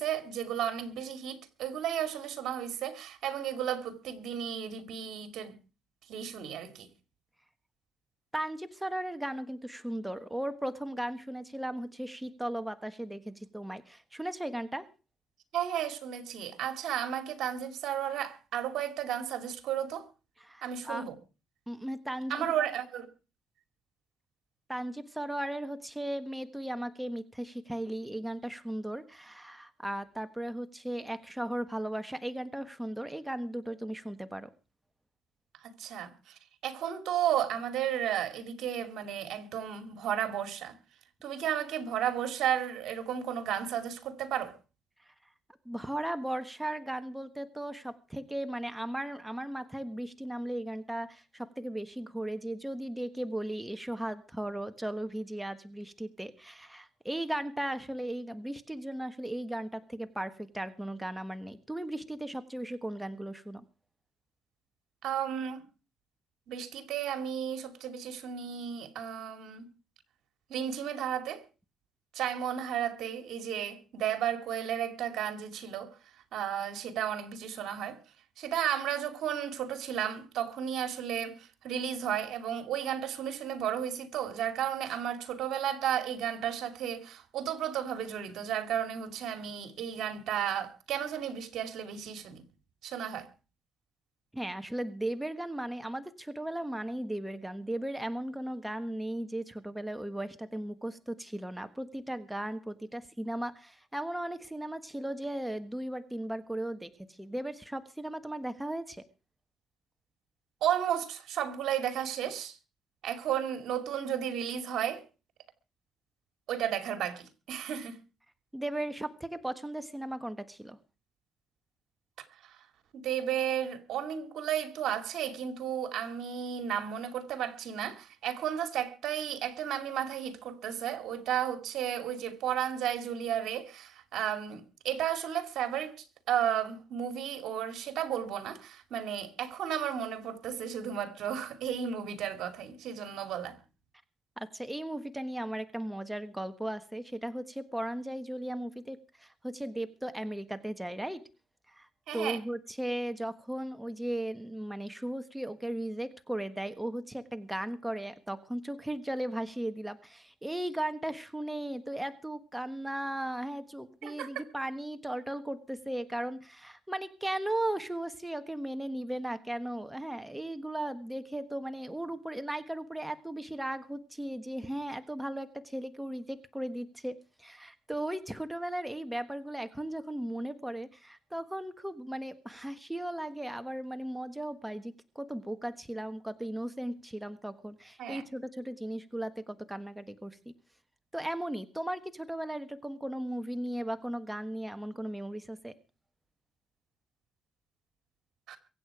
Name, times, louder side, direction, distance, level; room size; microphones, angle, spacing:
voice 1, 0.0-5.5 6.1-6.9 15.5-20.1 20.6-21.1 22.3-23.1 35.6-40.8 41.2-44.5 65.0-65.6 66.5-69.6 70.5-71.4 72.1-75.9 76.3-78.0 78.4-92.4 92.8-93.3 110.6-112.6 113.0-115.0 116.5-118.0 122.2-122.6 122.9-135.9 136.3-143.6 152.1-152.4 164.0-164.3 188.0-188.2 198.5-198.6, right 9 dB, 75° right, 2.4 m, -33 dB
voice 2, 8.3-14.9 20.4-21.0 21.7-22.5 24.7-34.5 45.6-63.6 94.3-109.0 118.5-120.8 144.4-151.2 151.7-190.5 191.1-195.7, right 1 dB, 5° right, 1.4 m, -37 dB
23.5 x 8.6 x 4.9 m
cardioid pair, 90°, 0 cm